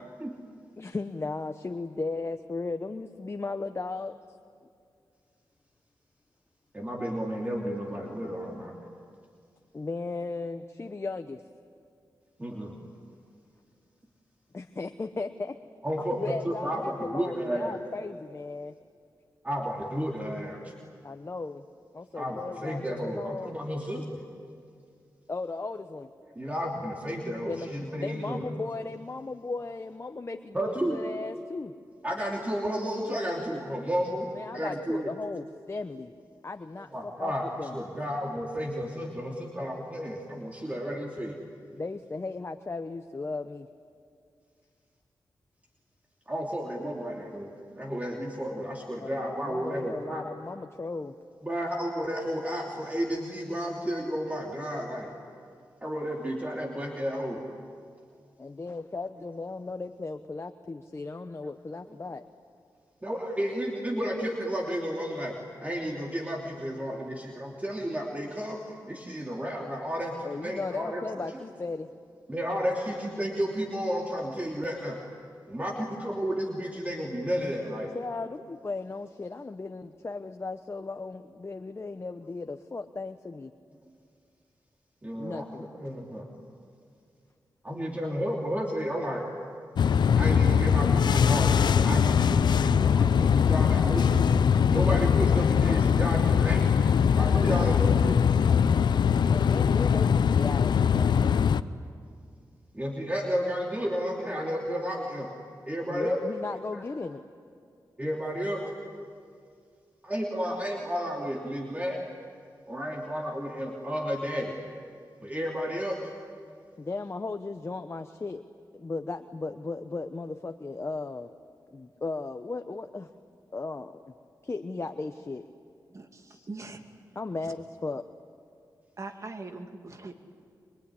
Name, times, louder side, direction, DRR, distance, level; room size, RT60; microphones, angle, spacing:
voice 1, 0.8-4.2 9.7-11.4 14.5-15.6 16.0-18.7 21.0-21.6 21.9-23.5 25.3-26.1 27.5-27.7 28.0-31.7 34.3-36.1 36.4-37.3 37.6-37.8 41.7-43.7 49.0-51.1 58.4-62.2 70.2-71.9 77.9-83.5 85.1-85.7 97.4-97.8 99.3-101.2 105.9-107.2 116.8-118.4 118.7-121.3 121.7-123.1 123.5-124.0 124.4-125.4 126.3-126.5 127.1-128.1, left 3 dB, 35° left, 7 dB, 1.0 m, -36 dB
voice 2, 6.7-8.7 12.4-12.7 15.8-17.8 19.4-20.7 22.1-24.2 26.2-28.5 30.5-31.0 32.0-34.3 34.5-35.1 36.9-41.4 46.3-47.5 47.7-50.2 51.4-55.1 55.8-57.4 61.7-61.8 63.0-71.0 72.3-75.0 75.5-77.9 85.0-86.3 87.6-89.2 90.1-94.3 94.7-96.8 97.1-98.2 102.7-105.3 105.7-106.2 106.7-106.8 108.0-108.6 110.0-112.0 112.7-114.6 115.2-116.1, equal, 20° right, -1 dB, 3.1 m, -32 dB
sound 1, 89.8-101.6, left 7 dB, 80° left, 0.6 m, -22 dB
voice 3, 125.9-126.8 129.0-130.1, right 3 dB, 45° right, 5 dB, 2.4 m, -41 dB
24.5 x 23.0 x 9.9 m, 2.3 s
cardioid pair, 65°, 7 cm